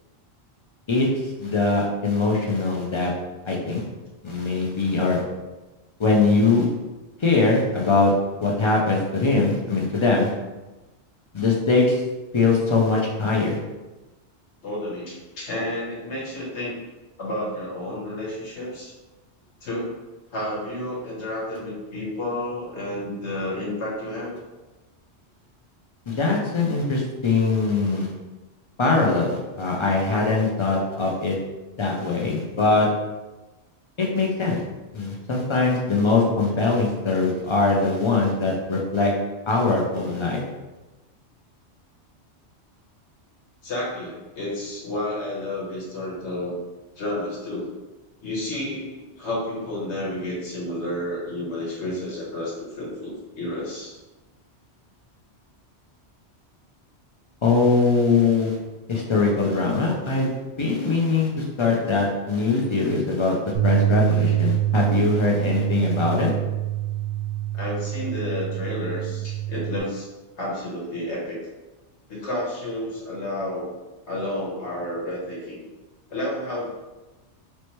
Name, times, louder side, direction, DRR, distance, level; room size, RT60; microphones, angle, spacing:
voice 1, 1.4-3.1 3.5-3.8 4.2-5.2 6.0-6.7 7.2-8.1 8.4-10.3 11.3-12.0 12.3-13.6 26.1-28.1 28.8-31.4 31.8-32.9 34.0-34.6 34.9-39.1 39.5-40.4 57.4-58.6 58.9-63.4 63.6-66.3, left 3 dB, 50° left, -2 dB, 0.3 m, -22 dB
voice 2, 14.6-16.7 17.2-18.9 19.6-19.9 20.3-24.3 43.6-46.5 47.0-47.7 48.2-53.9 67.5-70.1 70.4-71.4 72.1-73.7 74.1-75.6 76.1-76.7, left 1 dB, 75° left, -4 dB, 1.3 m, -31 dB
Bass guitar, 63.5-69.8, right 13 dB, 60° right, 0.7 m, -25 dB
3.1 x 3.0 x 2.9 m, 1.1 s
omnidirectional pair, 1.2 m